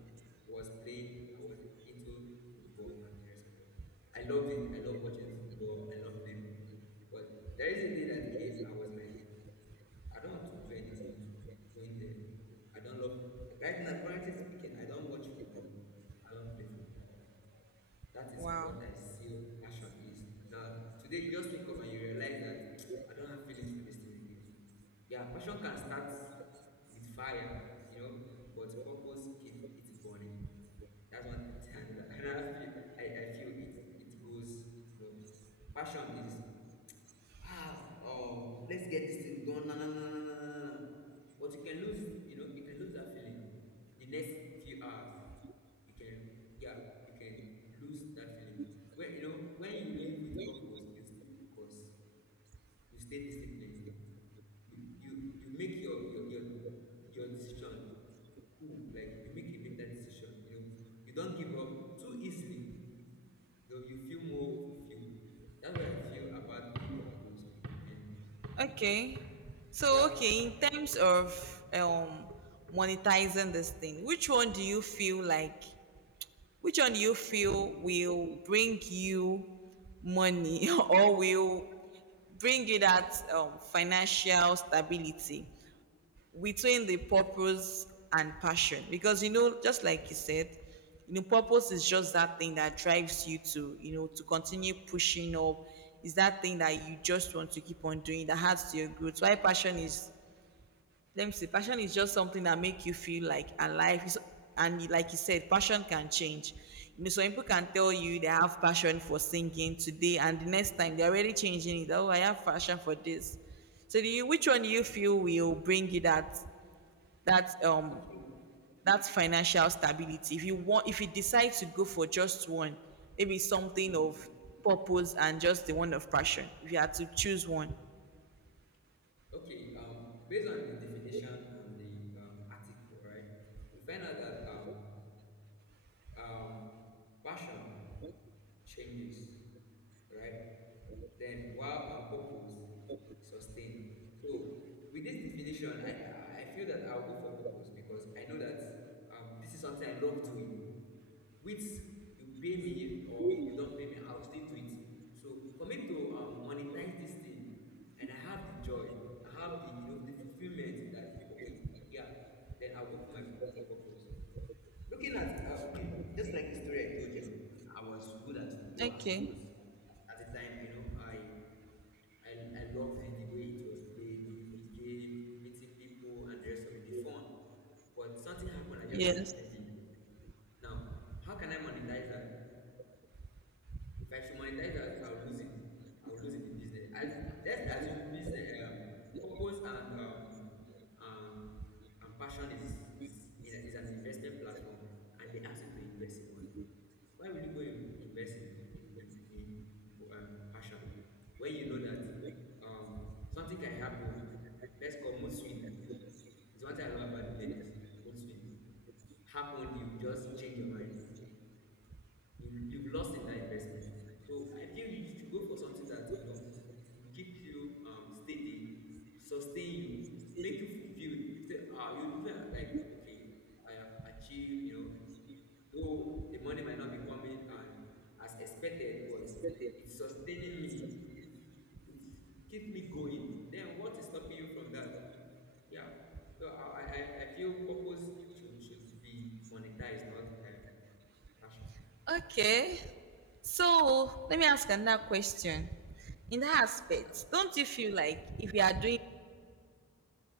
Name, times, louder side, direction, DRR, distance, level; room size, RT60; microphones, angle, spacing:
voice 1, 0.1-2.3 2.6-3.7 4.1-6.8 7.1-9.2 10.1-11.3 11.7-12.2 12.7-15.8 16.2-17.6 18.1-24.4 25.1-26.3 26.9-28.2 28.5-30.4 31.1-34.6 35.0-35.2 35.7-36.4 37.4-40.9 41.4-43.5 43.9-45.2 45.9-46.2 46.6-47.5 47.7-48.6 49.0-51.8 52.9-53.9 54.7-57.9 58.6-60.8 61.1-62.7 63.7-65.1 65.6-67.5 67.9-68.2 69.9-70.2 77.3-77.7 117.9-118.3 123.8-124.0 129.3-133.3 133.7-134.9 136.1-136.6 137.2-137.8 138.7-139.4 140.1-140.5 141.2-142.7 143.2-143.9 144.2-144.6 144.9-148.8 149.1-150.6 151.4-151.8 152.2-154.8 155.2-157.5 158.0-162.2 162.6-164.1 164.9-167.4 167.7-169.4 170.1-171.3 172.2-177.3 177.9-179.7 180.6-180.9 181.2-182.3 184.0-185.6 186.0-188.9 189.2-190.4 191.0-191.5 192.0-194.8 195.2-196.5 197.2-199.6 199.8-200.9 201.4-202.1 202.6-203.1 203.3-204.3 204.8-205.7 206.5-207.8 208.0-208.5 209.3-211.0 212.4-214.0 214.3-216.5 216.9-218.7 219.2-220.1 220.4-221.2 221.5-223.2 223.6-225.0 225.7-227.8 228.2-229.4 229.8-231.3 231.9-232.1 232.5-235.0 235.7-236.0 236.4-238.1 238.4-240.7 241.4-241.7 247.0-247.2, left 1 dB, 65° left, 5 dB, 3.7 m, -44 dB
voice 2, 18.4-18.7 22.9-23.1 66.9-67.0 68.6-69.2 69.7-72.3 72.7-75.5 76.6-79.4 80.0-81.6 82.4-85.5 86.3-87.7 88.1-90.5 91.1-95.6 96.0-100.0 101.2-104.2 104.6-106.4 106.7-113.2 113.9-116.3 117.3-118.0 118.9-122.7 123.2-124.1 124.6-127.7 131.1-131.2 138.0-138.1 140.9-141.0 142.9-143.0 153.2-153.5 163.4-163.5 168.8-169.3 176.9-177.0 178.9-179.2 188.3-188.4 189.1-189.2 196.6-196.7 222.7-222.8 229.4-229.7 242.1-242.8 243.5-245.7 246.3-247.1 247.3-249.0, right 5 dB, 45° right, 17 dB, 0.5 m, -31 dB
sound 1, 65.7-68.1 68.4-68.8 69.1-70.1 70.4-70.7 70.9-74.0, right 1 dB, 85° right, 2.9 m, -48 dB
25.5 x 16.0 x 9.3 m, 2.2 s
head